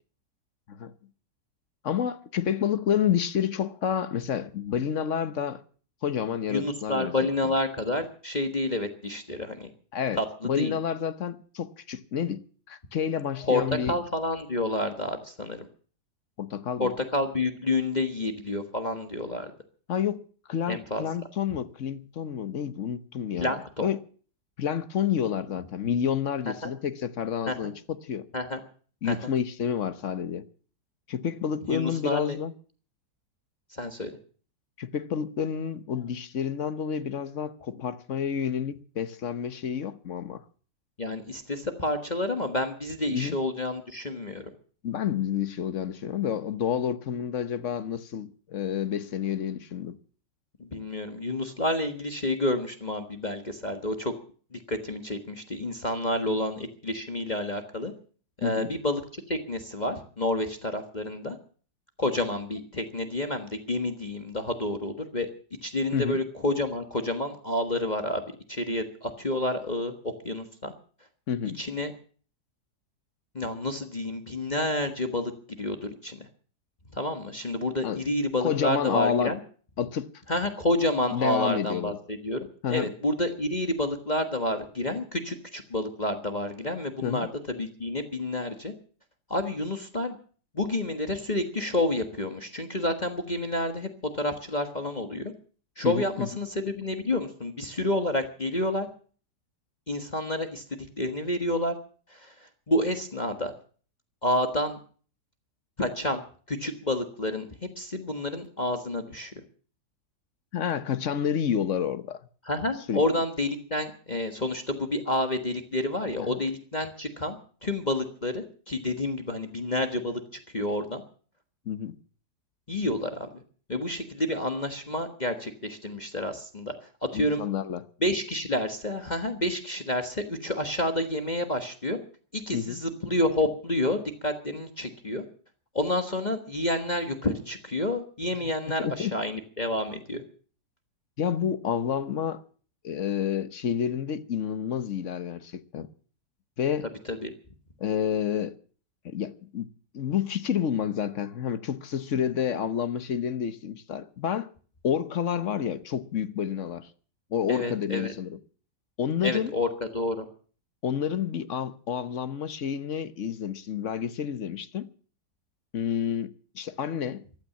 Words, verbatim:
Aha. Ama köpek balıklarının dişleri çok daha, mesela balinalar da kocaman yaratıklar Yunuslar, gerçekten. balinalar kadar şey değil, evet, dişleri hani Evet, tatlı değil. balinalar zaten çok küçük. Ne K ile başlayan Portakal bir falan diyorlardı abi sanırım. portakal mı? Portakal büyüklüğünde yiyebiliyor falan diyorlardı. Ha yok, En plank, fazla. plankton mu? Klinkton mu? Neydi? Unuttum ya. Plankton. Öyle, plankton yiyorlar zaten. Milyonlarcasını tek seferden ağzından açıp atıyor. Yutma işlemi var sadece. Köpek balıklarının Yunuslarla biraz da sen söyle. köpek balıklarının o dişlerinden dolayı biraz daha kopartmaya yönelik beslenme şeyi yok mu ama? Yani istese parçalar ama ben bizde Hı işi hı. olacağını düşünmüyorum. Ben bir şey olacağını düşünüyorum da o doğal ortamında acaba nasıl e, besleniyor diye düşündüm. Bilmiyorum. Yunuslarla ilgili şey görmüştüm abi bir belgeselde. O çok dikkatimi çekmişti. İnsanlarla olan etkileşimiyle alakalı. Hı hı. Ee, bir balıkçı teknesi var Norveç taraflarında. Kocaman bir tekne diyemem de gemi diyeyim daha doğru olur. Ve Hı içlerinde hı. böyle kocaman kocaman ağları var abi. İçeriye atıyorlar ağı okyanusta. Hı hı. İçine, ya nasıl diyeyim, binlerce balık giriyordur içine. Tamam mı? Şimdi burada Ha, iri iri balıklar kocaman da var ağlar giren. atıp Ha, ha, kocaman devam ağlardan ediyorlar. bahsediyorum. Hı hı. Evet, burada iri iri balıklar da var giren, küçük küçük balıklar da var giren ve Hı hı. bunlar da tabii ki yine binlerce. Abi Yunuslar bu gemilere sürekli şov yapıyormuş. Çünkü zaten bu gemilerde hep fotoğrafçılar falan oluyor. Hı Şov hı. Hı hı. yapmasının sebebi ne biliyor musun? Bir sürü olarak geliyorlar, insanlara istediklerini veriyorlar. Bu esnada ağdan kaçan küçük balıkların hepsi bunların ağzına düşüyor. Ha, kaçanları yiyorlar orada Hı hı. sürekli. Oradan delikten e, sonuçta bu bir ağ ve delikleri var ya, Hı o hı. delikten çıkan tüm balıkları, ki dediğim gibi hani binlerce balık çıkıyor oradan, Hı hı. yiyorlar abi. Ve bu şekilde bir anlaşma gerçekleştirmişler aslında. Atıyorum İnsanlarla. beş kişilerse, hı hı, beş kişilerse üçü aşağıda yemeye başlıyor. Hı İkisi hı. zıplıyor, hopluyor, dikkatlerini çekiyor. Ondan sonra yiyenler yukarı çıkıyor, yemeyenler aşağı inip devam ediyor. Ya bu avlanma e, şeylerinde inanılmaz iyiler gerçekten. Ve Tabii tabii. e, ya, bu fikir bulmak zaten. Hemen çok kısa sürede avlanma şeylerini değiştirmişler. Ben orkalar var ya, çok büyük balinalar. O orka Evet, deniyor evet. sanırım. Evet, Onların orka doğru. onların bir av, avlanma şeyini izlemiştim. Bir belgesel izlemiştim. Hmm, işte anne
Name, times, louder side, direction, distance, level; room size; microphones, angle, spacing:
voice 1, 1.8-5.6 6.0-7.1 9.9-12.4 12.7-14.0 16.4-16.9 19.9-20.2 20.5-23.5 23.8-24.0 24.6-28.3 29.0-30.4 31.1-32.5 34.8-40.4 43.1-43.4 44.8-50.0 56.2-56.4 58.4-58.7 65.9-66.2 71.3-71.6 77.8-78.0 78.4-79.4 79.8-80.1 81.1-82.0 82.6-82.9 87.0-87.3 95.8-96.3 110.5-112.2 112.9-113.0 116.2-116.4 121.7-121.9 127.1-127.8 132.5-132.8 138.7-139.1 141.2-142.4 142.8-145.9 146.6-146.9 147.8-148.5 149.0-149.7 149.9-154.5 154.8-156.9 157.3-158.4 159.0-159.5 160.8-164.9 165.7-167.2, left 8 dB, 50° left, 1.2 m, -29 dB
voice 2, 6.5-9.7 10.2-10.7 13.5-15.7 16.8-19.5 20.7-21.1 23.4-23.9 26.6-26.7 27.4-27.7 28.3-28.6 29.1-29.3 31.7-32.4 33.7-34.1 41.0-44.5 50.6-54.1 54.5-57.9 58.4-59.0 59.3-61.4 62.0-65.3 65.6-68.2 68.5-70.7 71.6-71.9 73.3-76.2 76.9-79.4 80.3-88.7 89.3-90.2 90.5-95.3 95.8-98.9 99.9-101.8 102.1-103.5 104.2-104.8 105.8-107.5 107.8-109.3 112.4-117.4 117.6-121.0 122.7-123.4 123.7-126.7 127.1-127.4 128.0-132.0 132.3-135.2 135.7-140.2 147.1-147.3 157.5-158.1 159.2-160.2, left 1 dB, 25° left, 1.4 m, -29 dB
15.0 x 12.0 x 7.2 m
omnidirectional pair, 1.8 m